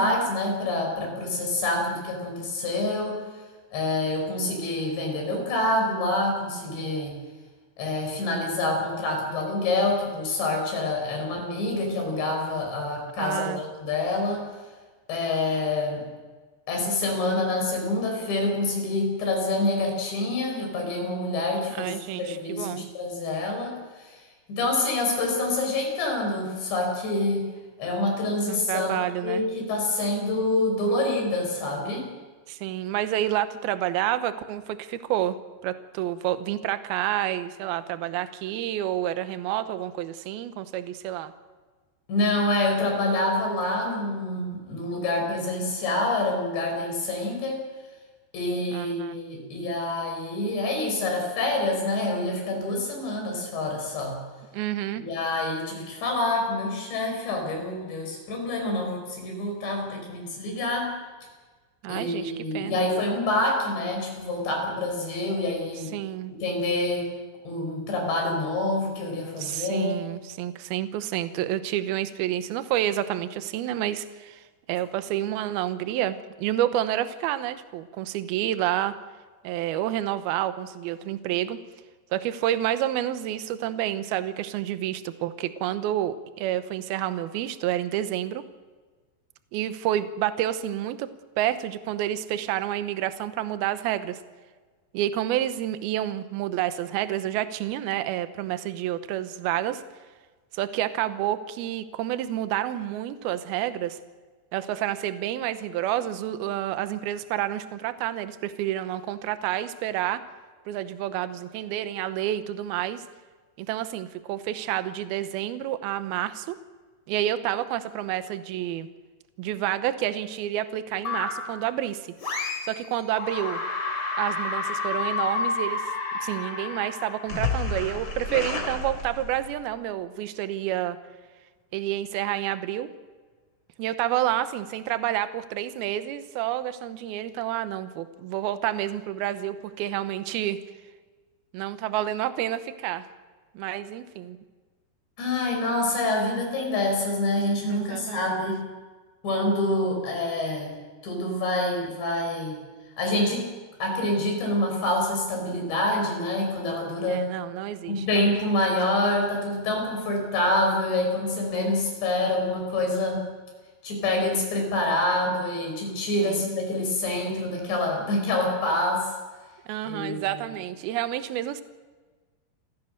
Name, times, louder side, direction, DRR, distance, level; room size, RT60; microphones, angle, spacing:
voice 1, 0.0-3.2 3.7-7.2 7.8-14.5 15.1-16.0 16.7-23.7 24.0-24.2 24.5-27.5 27.8-28.9 29.2-32.1 42.1-47.6 48.3-54.2 55.0-60.9 61.9-65.9 66.3-67.1 67.5-70.0 145.2-148.7 149.2-152.6 153.0-153.5 153.8-157.3 157.9-163.3 163.8-169.1 169.8-170.2, left 2 dB, 80° left, 2 dB, 7.5 m, -26 dB
voice 2, 13.2-13.6 21.8-22.9 28.5-29.4 32.5-35.4 35.6-41.3 48.7-49.2 54.5-55.1 61.8-62.9 65.9-66.3 69.4-78.9 79.4-81.6 82.1-88.4 89.5-91.1 91.4-94.2 94.9-99.8 100.5-104.0 104.5-110.2 110.7-113.0 113.6-116.6 117.1-118.9 119.4-122.1 122.7-123.6 124.2-125.9 126.2-131.0 131.7-132.9 133.8-140.6 141.5-143.0 143.5-144.4 147.7-148.4 157.1-158.3 166.2-166.5 169.7-171.6, right 12 dB, 75° right, 11 dB, 2.6 m, -29 dB
sound 1, 121.0-121.6 122.2-122.8 123.1-129.6, left 3 dB, 35° left, 3.8 m, -30 dB
29.0 x 15.5 x 6.6 m, 1.4 s
omnidirectional pair, 4.9 m